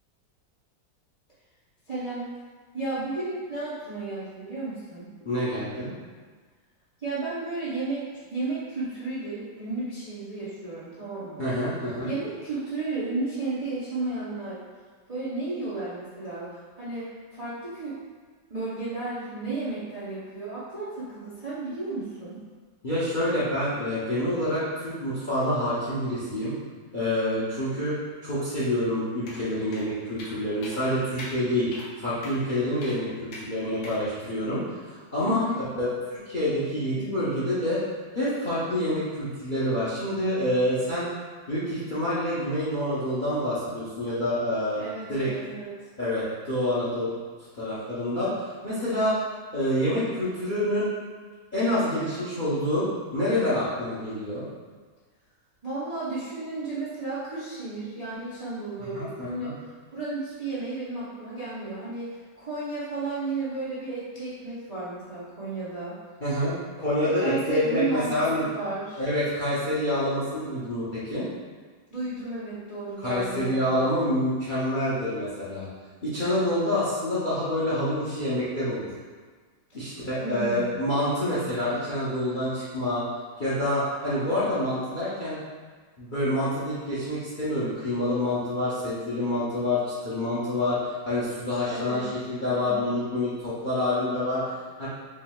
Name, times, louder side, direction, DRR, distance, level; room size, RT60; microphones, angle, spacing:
voice 1, 1.9-2.3 2.7-5.1 7.0-11.5 12.0-14.6 15.1-18.0 18.5-22.4 35.2-35.6 44.8-45.7 55.6-59.5 59.9-65.9 67.0-69.0 71.9-73.8 80.2-80.7 91.7-92.1 92.5-92.8, right 3 dB, 35° right, -10 dB, 0.6 m, -33 dB
voice 2, 5.2-5.9 11.4-12.1 22.8-26.5 26.9-28.0 28.2-31.7 32.0-33.1 33.4-35.4 35.8-35.9 36.1-37.8 38.1-41.1 41.5-44.8 45.1-45.3 46.0-47.1 47.6-49.2 49.5-50.9 51.5-52.9 53.1-54.4 58.9-59.5 66.2-68.4 69.0-71.2 73.0-75.7 76.0-78.9 79.7-83.0 83.4-85.4 86.0-94.9, left 1 dB, 45° left, -10 dB, 0.6 m, -27 dB
sound 1, 29.3-29.4 29.7-29.8 30.2-30.4 30.6-30.8 31.2-31.3 31.7-31.9 32.2-32.4 32.8-33.0 33.3-33.5 33.8-34.0, left 2 dB, 65° left, 1.1 m, -41 dB
4.9 x 3.1 x 2.3 m, 1.5 s
omnidirectional pair, 1.9 m